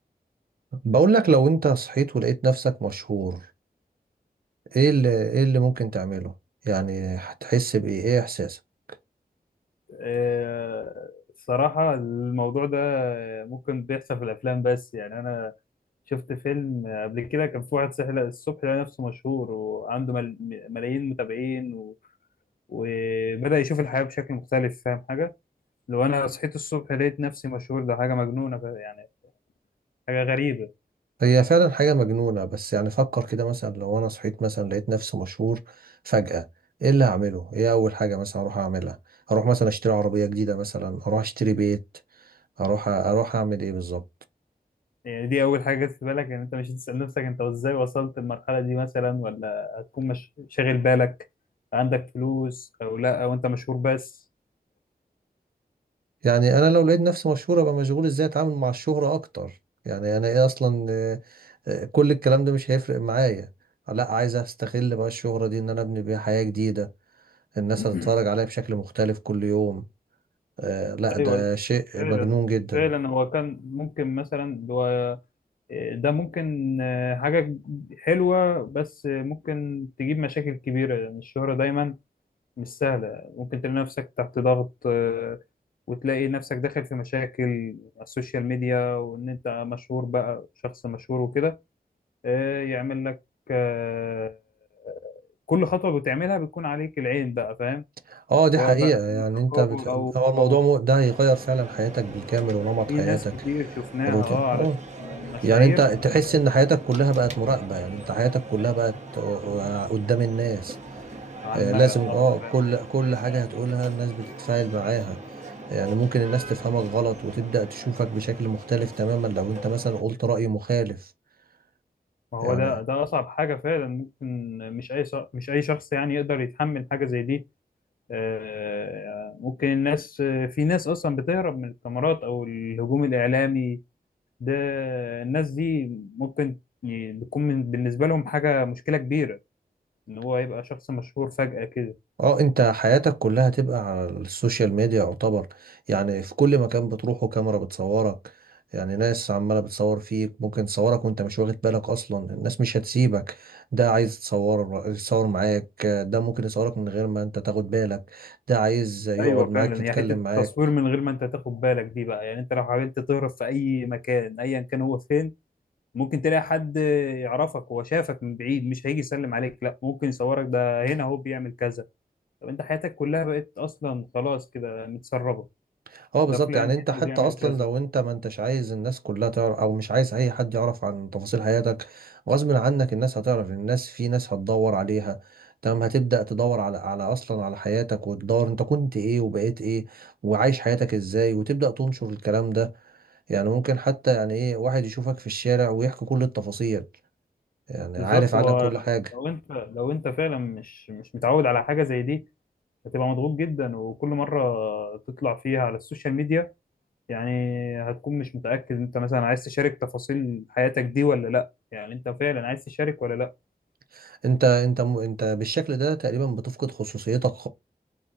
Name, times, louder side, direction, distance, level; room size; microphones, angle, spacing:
voice 1, 0.8-3.4 4.7-6.3 6.6-8.6 31.2-36.5 36.8-39.0 39.3-41.8 42.6-44.0 56.2-59.5 59.9-63.5 63.9-66.9 67.6-69.9 70.6-72.8 98.3-103.3 104.1-104.8 105.4-110.8 111.5-115.2 115.7-121.0 122.4-122.8 142.2-148.2 148.7-160.5 175.9-192.7 193.3-196.8 197.7-199.1 213.9-217.5, right 5 dB, 65° right, 0.4 m, -23 dB
voice 2, 9.9-11.2 11.5-15.5 16.1-21.9 22.7-25.3 25.9-29.1 30.1-30.7 45.0-51.1 51.7-54.1 67.8-68.1 71.1-71.4 72.0-72.3 72.7-75.2 75.7-82.0 82.6-85.4 85.9-91.6 92.2-93.2 93.5-94.4 94.8-95.2 95.5-97.8 98.6-99.2 99.5-100.6 102.9-104.7 105.0-105.8 106.1-106.3 111.4-112.5 122.3-127.4 128.1-133.8 134.4-136.6 136.8-139.4 140.1-141.9 159.2-165.3 165.9-171.8 172.4-175.5 176.3-177.5 198.0-198.7 199.1-202.2 202.9-206.5 207.1-213.3, left 5 dB, 60° left, 0.4 m, -26 dB
sound 1, 101.0-120.0, right 2 dB, 45° right, 0.8 m, -39 dB
3.7 x 2.1 x 2.6 m
wide cardioid pair, 45°, 16 cm